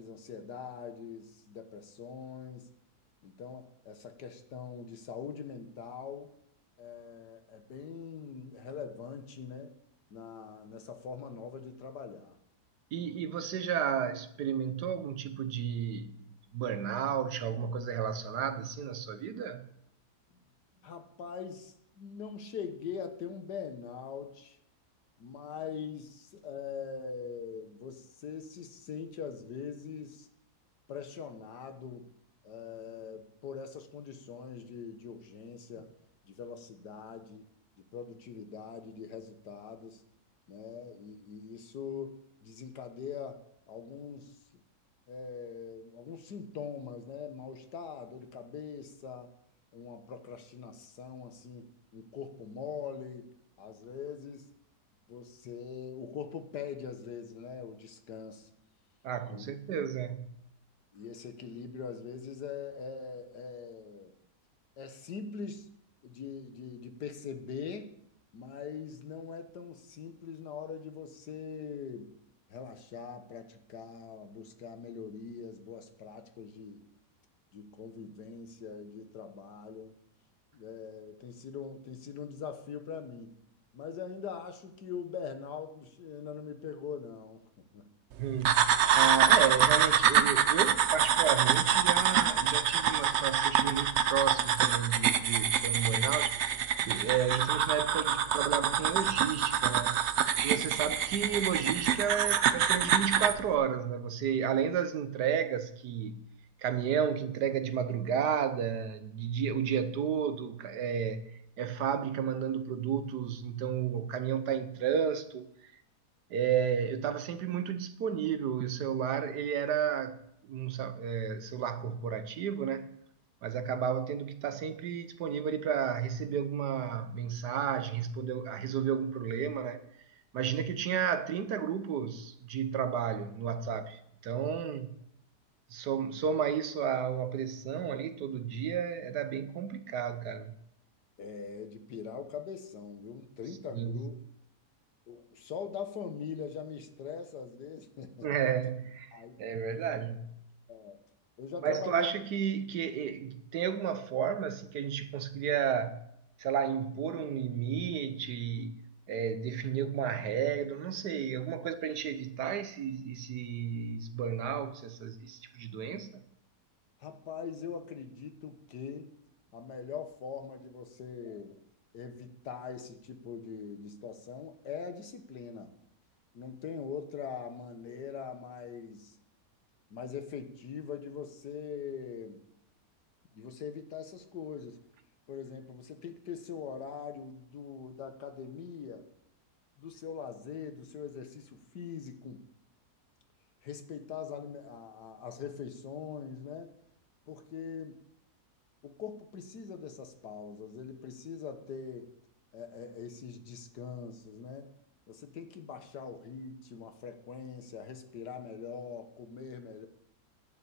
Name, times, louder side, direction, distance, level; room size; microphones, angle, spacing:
voice 1, 0.0-2.7 3.2-6.3 6.8-9.7 10.1-12.4 20.8-24.6 25.2-30.3 30.9-32.1 32.4-35.9 36.2-37.5 37.8-40.0 40.5-44.4 45.1-49.3 49.7-53.3 53.6-54.5 55.1-58.5 59.3-59.6 60.9-64.1 64.8-65.7 66.0-67.9 68.3-72.1 72.5-76.8 77.5-80.0 80.5-83.3 83.7-87.9 141.2-144.2 145.1-148.5 149.1-149.4 150.7-151.0 151.4-152.1 167.0-169.1 169.5-171.6 171.9-175.7 176.3-179.2 179.9-182.4 183.4-184.8 185.3-189.1 189.8-192.4 193.6-196.7 197.3-198.0 198.8-202.1 202.5-204.7 205.1-209.9, left 6 dB, 75° left, 1.7 m, -42 dB
voice 2, 12.9-16.2 16.5-19.7 59.0-60.2 88.2-100.1 100.4-106.2 106.6-111.3 111.6-115.5 116.3-122.9 123.4-129.8 130.3-135.0 135.7-140.6 143.7-144.0 148.2-149.1 149.4-150.4 151.6-156.0 156.4-158.8 159.1-166.2, right 8 dB, 75° right, 1.5 m, -32 dB
sound 1, 88.5-103.4, right 8 dB, 60° right, 0.7 m, -26 dB
10.5 x 6.9 x 8.5 m
omnidirectional pair, 1.8 m